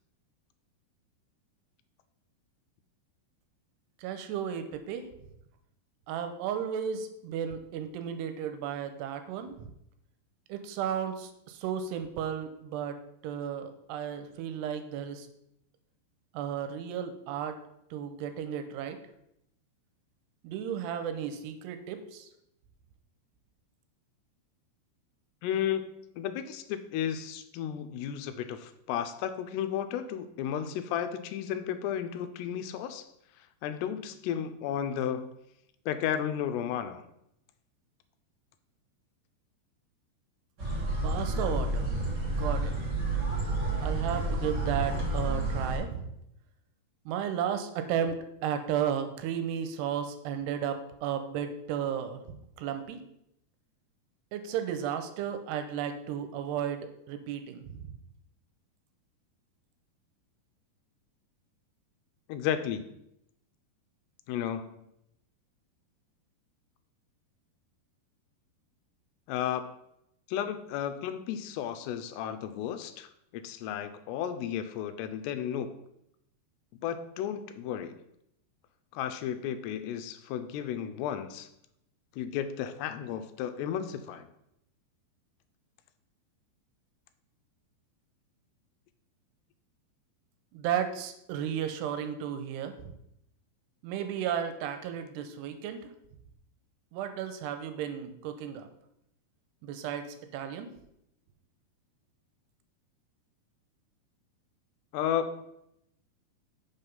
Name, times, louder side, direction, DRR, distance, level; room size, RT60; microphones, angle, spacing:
voice 1, 4.0-5.1 6.1-9.7 10.5-13.0 13.2-15.3 16.3-17.6 17.9-19.0 20.4-22.3 41.0-42.7 43.8-46.2 47.1-53.0 54.3-57.9 90.5-92.9 93.8-95.9 96.9-98.7 99.6-100.7, right 8 dB, 85° right, 8 dB, 2.8 m, -34 dB
voice 2, 25.4-25.9 26.1-33.0 33.6-35.3 35.9-37.0 62.3-62.8 64.3-64.8 69.3-69.6 70.3-75.7 76.8-78.0 78.9-81.5 82.2-84.3 104.9-105.4, left 9 dB, 85° left, 9 dB, 2.7 m, -33 dB
sound 1, 40.6-45.8, right 2 dB, 55° right, 1.2 m, -30 dB
6.2 x 5.7 x 5.3 m, 0.79 s
omnidirectional pair, 4.8 m